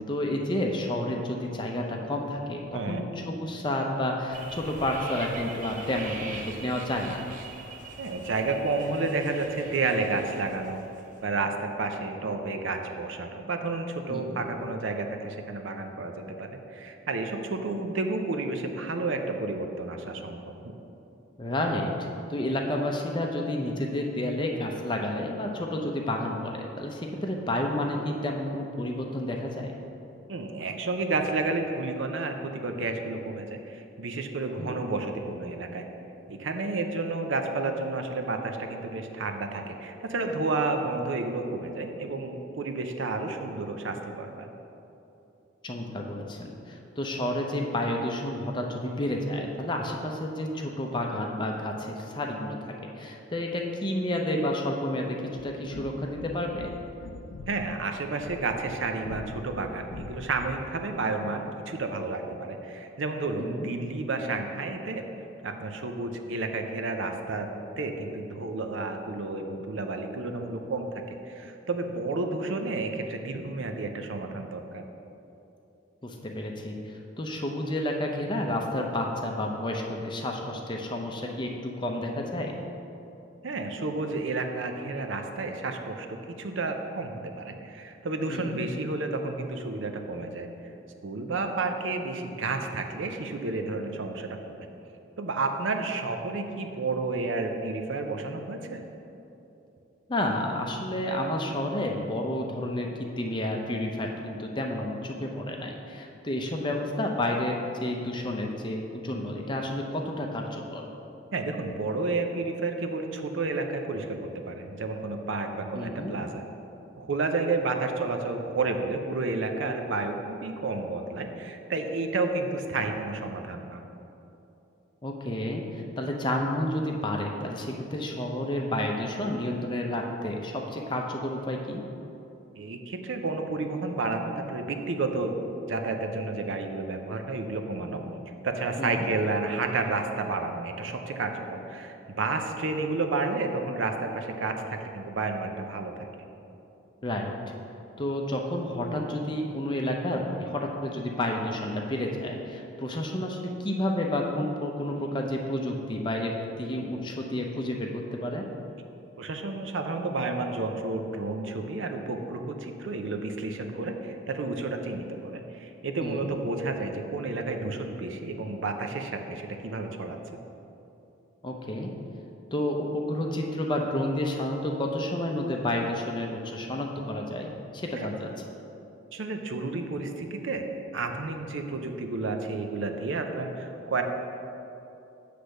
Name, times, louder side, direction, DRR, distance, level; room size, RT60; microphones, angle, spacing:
voice 1, 0.0-7.2 14.1-14.4 21.4-29.7 34.6-34.8 45.6-55.2 55.4-56.7 63.4-63.7 76.0-82.5 88.3-88.6 100.1-102.9 103.2-110.9 115.7-116.2 125.0-131.8 138.8-139.1 147.0-147.3 148.0-158.5 166.0-166.3 171.4-171.9 172.5-178.3, left 1 dB, 25° left, 2 dB, 0.6 m, -30 dB
sound 1, 4.3-11.2, right 3 dB, 40° right, 0.6 m, -42 dB
voice 2, 8.0-10.8 11.2-20.7 30.3-35.9 36.3-44.5 57.5-65.1 65.4-74.8 83.4-90.5 91.0-94.7 95.2-98.8 111.3-116.4 117.0-123.8 132.6-135.4 135.7-138.0 138.4-146.1 159.2-170.2 177.9-178.1 179.1-180.7 180.9-184.0, right 3 dB, 80° right, 5 dB, 0.6 m, -31 dB
sound 2, 55.3-60.7, left 3 dB, 90° left, 0.4 m, -43 dB
7.9 x 3.4 x 6.4 m, 2.9 s
head